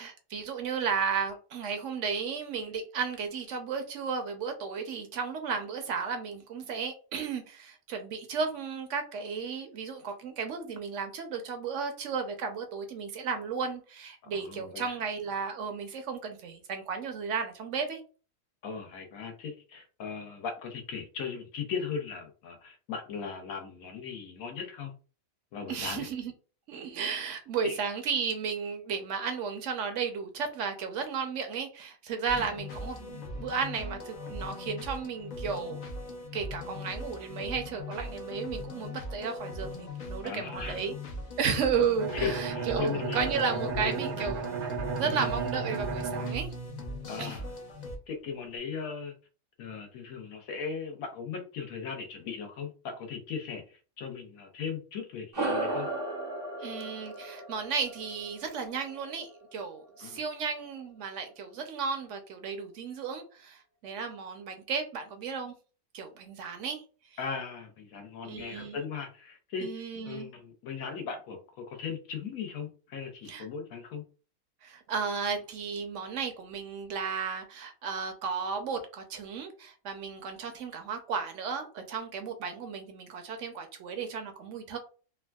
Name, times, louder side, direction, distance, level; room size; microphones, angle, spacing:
voice 1, 0.0-18.0 25.7-26.3 26.7-35.9 36.3-40.9 41.4-44.5 45.0-46.5 47.2-47.3 56.6-65.5 65.9-66.8 68.2-68.8 69.6-70.3 73.3-73.5 74.6-84.8, right 6 dB, 65° right, 0.8 m, -34 dB
voice 2, 14.3-14.9 18.6-24.9 25.5-26.1 27.6-27.8 32.4-32.5 40.2-40.9 41.8-41.9 42.1-43.3 43.6-44.3 45.0-45.2 47.1-47.5 48.1-49.1 49.6-55.9 60.0-60.2 67.2-69.7 70.0-74.0, left 6 dB, 75° left, 1.1 m, -38 dB
electronic-base-loop-and-powerfull-lead, 32.3-48.0, left 2 dB, 55° left, 0.5 m, -40 dB
Bowed string instrument, 42.0-47.7, right 5 dB, 85° right, 1.2 m, -35 dB
sound 1, 55.3-60.1, right 2 dB, 35° right, 0.4 m, -36 dB
3.4 x 2.2 x 2.2 m
omnidirectional pair, 1.5 m